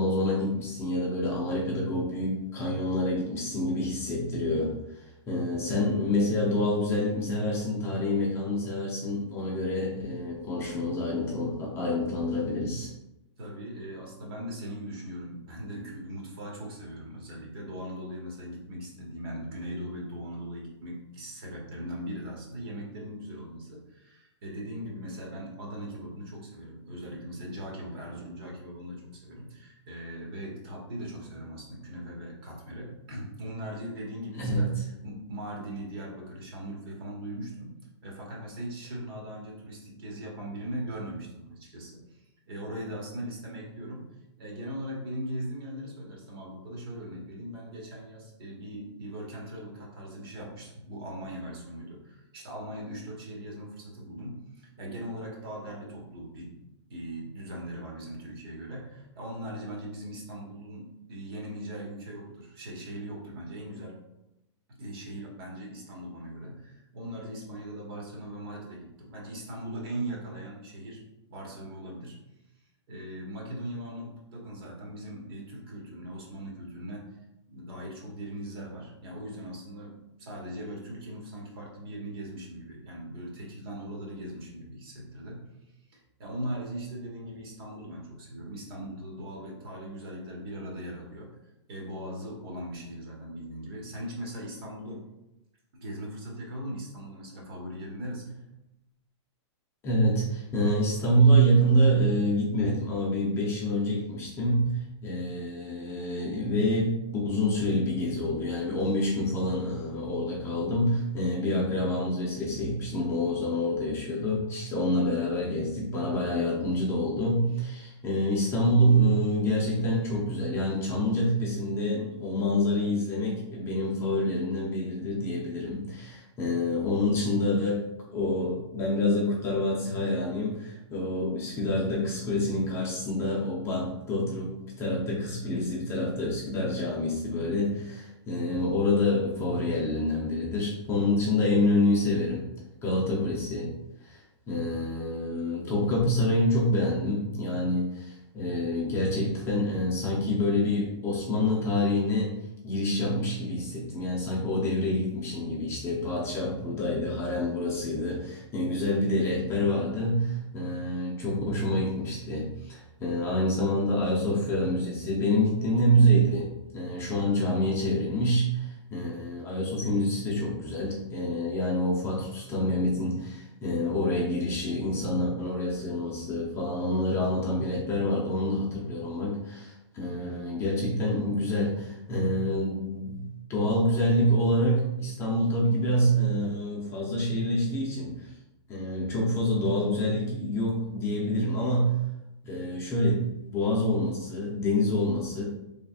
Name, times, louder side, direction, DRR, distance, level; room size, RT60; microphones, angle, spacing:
voice 1, 0.0-4.7 5.3-12.9 34.4-34.7 99.8-104.8 105.0-127.8 128.1-142.5 142.8-143.7 144.0-144.2 144.5-152.3 152.6-166.5 166.7-183.2 183.5-188.3 188.7-191.9 192.4-195.4, equal, 15° left, -4 dB, 0.7 m, -27 dB
voice 2, 13.4-34.7 35.0-37.7 38.0-56.5 56.9-64.0 64.8-71.0 71.3-72.2 72.9-77.0 77.5-85.5 85.9-91.3 91.7-95.0 95.7-98.4, right 1 dB, 55° right, -1 dB, 1.4 m, -39 dB
3.8 x 3.5 x 2.4 m, 0.90 s
hypercardioid pair, 160°, 15 cm